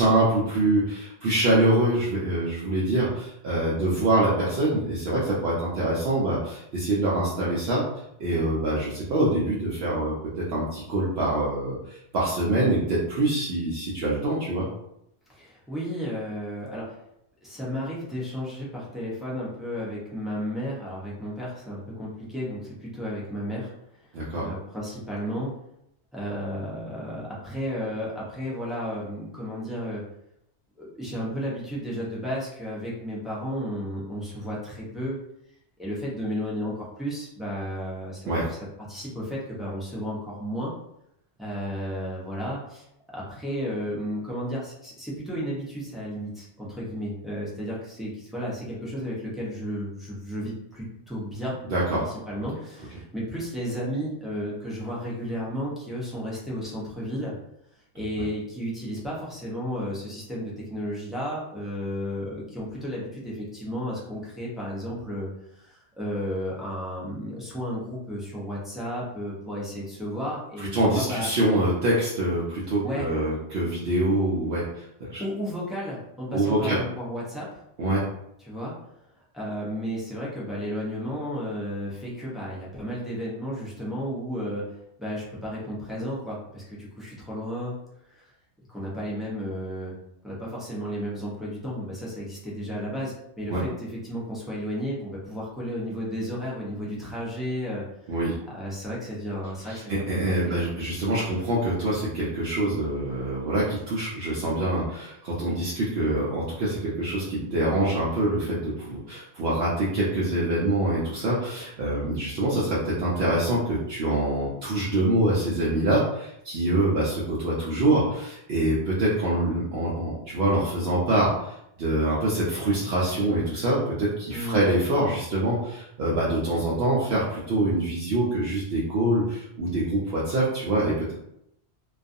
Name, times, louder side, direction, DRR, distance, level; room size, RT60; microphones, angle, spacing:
voice 1, 0.0-7.8 8.2-14.7 24.1-24.5 38.3-38.5 51.7-52.0 70.6-75.2 76.3-76.8 77.8-78.0 93.5-93.6 98.1-98.4 99.7-131.1, right 1 dB, 70° right, -6 dB, 0.8 m, -25 dB
voice 2, 15.3-17.0 17.4-23.7 24.4-25.5 26.1-30.0 30.8-35.2 35.8-38.6 38.9-40.7 41.4-42.8 43.1-51.5 52.3-57.3 57.9-71.3 72.8-73.1 75.2-77.5 78.4-78.7 79.3-84.6 85.0-87.8 88.1-88.3 88.7-89.9 90.2-97.8 98.5-100.1 100.5-100.6 124.3-124.6, equal, ahead, -7 dB, 0.5 m, -33 dB
2.4 x 2.4 x 2.6 m, 0.78 s
omnidirectional pair, 1.1 m